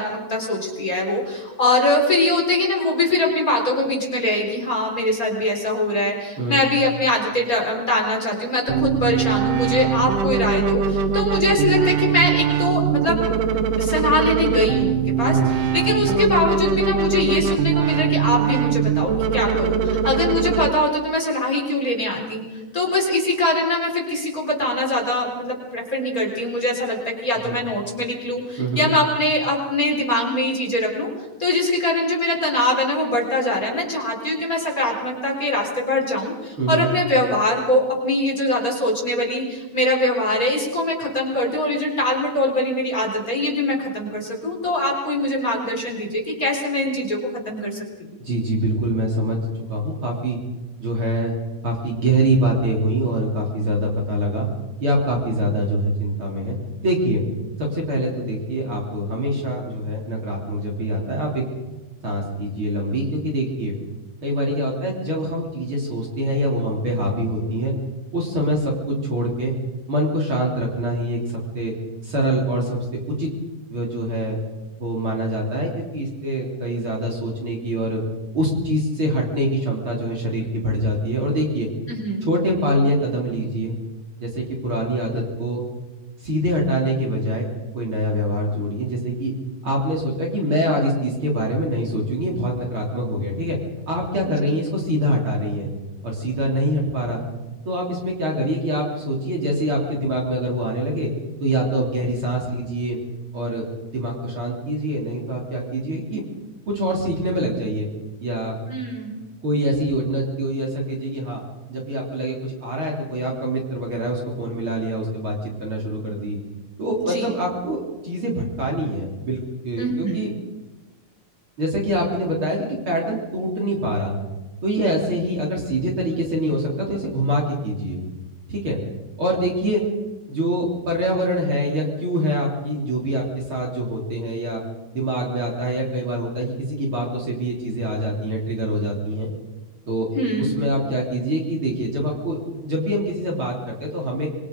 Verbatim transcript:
नकारात्मकता सोचती है वो। और फिर ये होता है कि ना वो भी फिर अपनी बातों को बीच में ले आएगी, हाँ मेरे साथ भी ऐसा हो रहा है, मैं भी अपनी आदतें टा टालना चाहती हूँ, मैं तो खुद परेशान हूँ, मुझे आप कोई राय दो। तो मुझे ऐसा लगता है कि मैं एक तो मतलब सलाह लेने गई हूँ उनके पास, लेकिन उसके बावजूद भी ना मुझे ये सुनने को मिल रहा है कि आप भी मुझे बताओ कि क्या करूँ। अगर मुझे पता होता तो मैं सलाह ही क्यों लेने आती। तो बस इसी कारण ना मैं फिर किसी को बताना ज़्यादा मतलब प्रेफर नहीं करती हूँ। मुझे ऐसा लगता है कि या तो मैं नोट्स में लिख लूँ या मैं अपने अपने दिमाग में ही चीज़ें रख लूँ। तो जिसके कारण जो मेरा तनाव है ना वो बढ़ता जा रहा है। मैं चाहती हूँ कि मैं सकारात्मकता के रास्ते पर जाऊँ और अपने व्यवहार को, अपनी ये जो ज़्यादा सोचने वाली मेरा व्यवहार है, इसको मैं ख़त्म कर दूँ और ये जो टाल मटोल वाली मेरी आदत है ये भी मैं ख़त्म कर सकूँ। तो आप कोई मुझे मार्गदर्शन दीजिए कि कैसे मैं इन चीज़ों को ख़त्म कर सकती हूँ? जी, जी, बिल्कुल मैं समझ चुका हूँ। काफ़ी जो है काफ़ी गहरी बातें हुई और काफ़ी ज़्यादा पता लगा कि आप काफ़ी ज़्यादा जो है चिंता में हैं। देखिए, सबसे पहले तो देखिए आप हमेशा जो है नकारात्मक जब भी आता है आप एक साँस लीजिए लंबी, क्योंकि देखिए कई बारी क्या होता है जब हम चीज़ें सोचते हैं या वो हम पे हावी होती हैं, उस समय सब कुछ छोड़ के मन को शांत रखना ही एक सबसे सरल और सबसे उचित वो जो है वो माना जाता है, क्योंकि इससे कई ज़्यादा सोचने की और उस चीज़ से हटने की क्षमता जो है शरीर की बढ़ जाती है। और देखिए हुँ, हुँ। छोटे पालनीय कदम लीजिए, जैसे कि पुरानी आदत को सीधे हटाने के बजाय कोई नया व्यवहार जोड़िए। जैसे कि आपने सोचा कि मैं आज इस चीज़ के बारे में नहीं सोचूँगी, ये बहुत नकारात्मक हो गया, ठीक है? आप क्या कर रही हैं, जी। इसको सीधा हटा रही हैं और सीधा नहीं हट पा रहा, तो आप इसमें क्या करिए कि आप सोचिए, जैसे ही आपके दिमाग में अगर वो आने लगे, तो या तो आप गहरी साँस लीजिए और दिमाग को शांत कीजिए, नहीं तो आप क्या कीजिए कि कुछ और सीखने में लग जाइए, या हुँ। कोई ऐसी योजना कोई ऐसा कीजिए कि हाँ, जब भी आपको लगे कुछ आ रहा है तो कोई आपका मित्र वगैरह है उसको फ़ोन मिला लिया, उससे बातचीत करना शुरू कर दी। तो जी। मतलब आपको चीज़ें भटकानी है बिल्कुल, हुँ, क्योंकि हुँ। जैसा कि आपने बताया कि पैटर्न टूट नहीं पा रहा, तो ये ऐसे ही अगर सीधे तरीके से नहीं हो सकता तो इसे घुमा के कीजिए, ठीक है? और देखिए जो पर्यावरण है या क्यों है आपकी, जो भी आपके साथ जो होते हैं या दिमाग में आता है, या कई बार होता है कि किसी की बातों से भी ये चीज़ें आ जाती हैं, ट्रिगर हो जाती हैं। तो हुँ। उसमें आप क्या कीजिए कि देखिए जब आपको जब भी हम किसी से बात करते हैं तो हमें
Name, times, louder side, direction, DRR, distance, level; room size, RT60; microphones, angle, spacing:
voice 1, 0.0-13.2 13.5-22.4 22.7-31.1 31.4-47.2 47.5-47.8 48.1-48.2 81.9-82.2 108.7-109.1 117.0-117.3 119.8-120.2 140.1-140.5, left 1 dB, 25° left, -1 dB, 4.2 m, -22 dB
sound 1, 8.7-20.7, right 7 dB, 75° right, 2.5 m, -21 dB
voice 2, 15.2-15.5 27.4-27.6 28.6-28.9 36.6-36.9 48.2-50.4 50.8-51.3 51.6-54.5 54.8-56.6 56.8-57.2 57.6-61.4 62.0-63.8 64.2-67.7 68.1-69.5 69.9-71.7 72.0-73.3 73.7-74.4 74.8-78.0 78.3-81.7 82.2-83.8 84.2-85.6 86.2-87.5 87.7-89.3 89.6-93.6 93.9-95.7 96.0-97.2 97.7-101.1 101.4-103.0 103.3-103.7 103.9-106.2 106.7-107.9 108.2-108.6 109.4-111.4 111.7-116.4 116.8-120.3 121.6-124.2 124.6-128.0 128.5-128.8 129.2-129.8 130.3-134.6 134.9-139.3 139.9-140.1 140.4-144.3, right 1 dB, 40° right, -1 dB, 3.6 m, -24 dB
25.5 x 23.0 x 5.2 m, 1.2 s
omnidirectional pair, 3.8 m